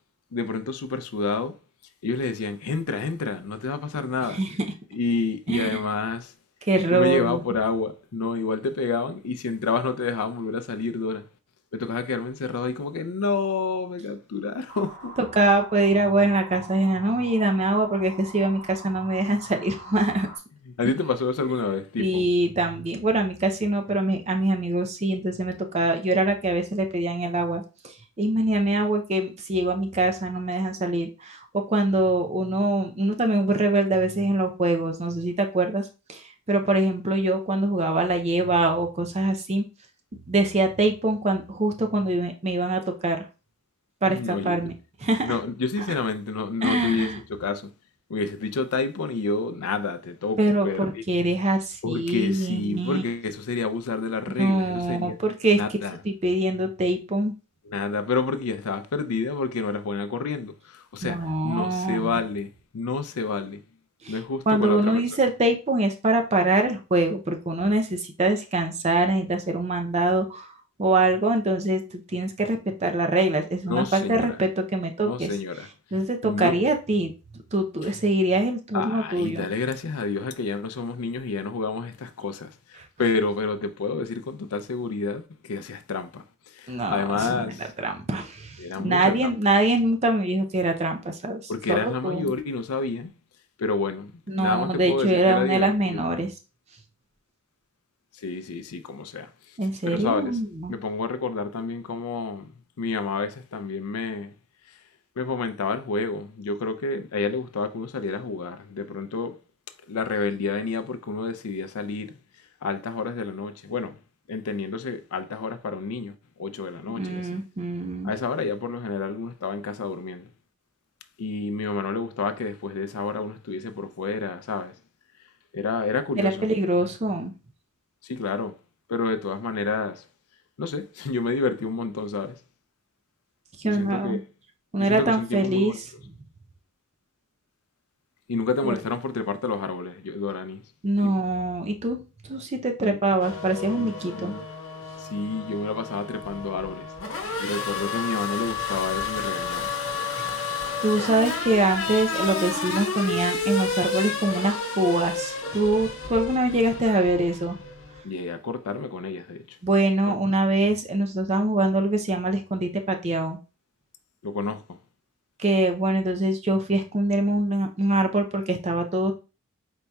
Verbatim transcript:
de pronto súper sudado, ellos le decían, entra, entra, no te va a pasar nada. Y, y además, Qué yo me llevaba robo. por agua, no, igual te pegaban y si entrabas no te dejaban volver a salir, Dora. Me tocaba quedarme encerrado ahí como que no, me capturaron. Tocaba pedir agua en la casa ajena, no, y dame agua porque es que si yo a mi casa no me dejan salir más. ¿A ti te pasó eso alguna vez, tipo? Y también, bueno, a mí casi no, pero a, mi- a mis amigos sí, entonces me tocaba, yo era la que a veces le pedían el agua. Y mañana agua que si llego a mi casa no me dejan salir. O cuando uno, uno también es muy rebelde a veces en los juegos, no sé si te acuerdas, pero por ejemplo yo cuando jugaba a la lleva o cosas así, decía tapón cuan- justo cuando me, me iban a tocar para No, yo, escaparme. no, yo sinceramente no, no te hubiese hecho caso. Me hubieses dicho Typhon y yo, nada, te toco, Pero ¿por qué perdí. eres Porque sí, así? porque eso sería abusar de las reglas, eso No, sería porque es que te nada, estoy pidiendo tapón. nada, pero porque ya estabas perdida, porque no eras buena corriendo. O sea, no se No. vale, no se vale. No es justo con la Cuando otra uno persona. dice tapón es para parar el juego, porque uno necesita descansar, necesita hacer un mandado o algo, entonces tú tienes que respetar las reglas. Es No, una falta de señora, respeto que me no, toques. señora. Entonces te No. tocaría a ti, tú, tú seguirías el turno Ay, tuyo. dale gracias a Dios a que ya no somos niños y ya no jugamos estas cosas. Pero, pero te puedo decir con total seguridad que hacías trampa. No, eso no era Además, trampa. era mucha Nadie, trampa. nadie nunca me dijo que era trampa, ¿sabes? Porque eras Solo la tú. mayor y no sabía. Pero bueno, nada más No, te de puedo hecho decir que era era una de las divertido. menores. Sí, sí, sí, como sea. ¿En Pero serio? sabes, me pongo a recordar también cómo mi mamá a veces también me, me fomentaba el juego. Yo creo que a ella le gustaba que uno saliera a jugar. De pronto la rebeldía venía porque uno decidía salir a altas horas de la noche. Bueno, entendiéndose altas horas para un niño, ocho de la noche y así. A Ujú. esa hora ya por lo general uno estaba en casa durmiendo. Y mi mamá no le gustaba que después de esa hora uno estuviese por fuera, ¿sabes? Era, era Era curioso. peligroso. Sí, claro. Pero de todas maneras, no sé, yo me divertí un montón, ¿sabes? Que Yo siento uno, que, uno yo era siento que tan son tiempos muy feliz. bonitos. Y nunca te molestaron por treparte a los árboles, yo, Doranis. Tipo, No, y tú, tú sí te trepabas, parecías un miquito. sí, yo me la pasaba trepando árboles. Y recuerdo que a mi mamá no le gustaba eso y me regañaba. Tú sabes que antes los vecinos ponían en los árboles como unas púas. ¿Tú, tú alguna vez llegaste a ver eso? Llegué a cortarme con ellas, de hecho. Bueno, una vez nosotros estábamos jugando lo que se llama el escondite pateado. Lo conozco. Que bueno, entonces yo fui a esconderme en una- un árbol porque estaba todo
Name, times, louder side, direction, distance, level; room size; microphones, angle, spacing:
voice 1, 0.3-1.5 2.0-4.4 4.9-6.3 6.9-11.3 11.7-15.1 20.8-22.3 44.1-44.6 45.2-47.6 48.1-51.3 51.8-55.2 55.5-56.0 57.7-63.6 64.1-65.0 73.7-74.4 75.0-75.7 76.2-76.6 77.8-77.9 78.7-86.2 86.5-87.7 88.6-89.3 91.5-93.1 93.6-96.0 98.2-99.3 99.8-100.4 100.7-102.5 102.8-104.3 105.2-109.4 109.9-112.1 112.6-114.0 114.3-117.4 118.0-120.3 121.2-124.7 125.5-126.5 128.0-128.5 128.9-130.0 130.6-132.4 133.6-134.2 134.8-135.8 138.3-140.6 141.0-141.1 142.8-143.0 143.7-144.5 145.0-146.9 147.4-149.7 158.0-159.6 164.2-164.8, left 4 dB, 85° left, 0.5 m, -29 dB
voice 2, 5.5-5.8 6.7-7.4 15.2-20.3 22.0-39.7 40.3-43.2 44.0-44.7 45.0-45.4 46.6-47.2 50.4-53.0 54.4-55.6 56.0-57.3 61.0-62.2 64.0-64.1 64.5-70.5 70.8-75.3 75.9-77.1 77.5-79.5 86.7-87.5 87.8-92.3 94.3-96.3 99.6-100.7 117.0-118.1 126.2-127.3 133.6-134.2 134.7-135.8 138.6-138.8 140.8-142.0 142.2-144.3 150.2-150.4 150.8-157.6 159.6-163.4 165.4-169.1, right 2 dB, 30° right, 0.5 m, -24 dB
sound 1, 14.7-20.4, right 2 dB, 50° right, 2.3 m, -43 dB
Race car auto racing / Accelerating revving vroom, 143.2-158.0, left 4 dB, 65° left, 0.9 m, -31 dB
4.5 x 4.0 x 2.2 m
head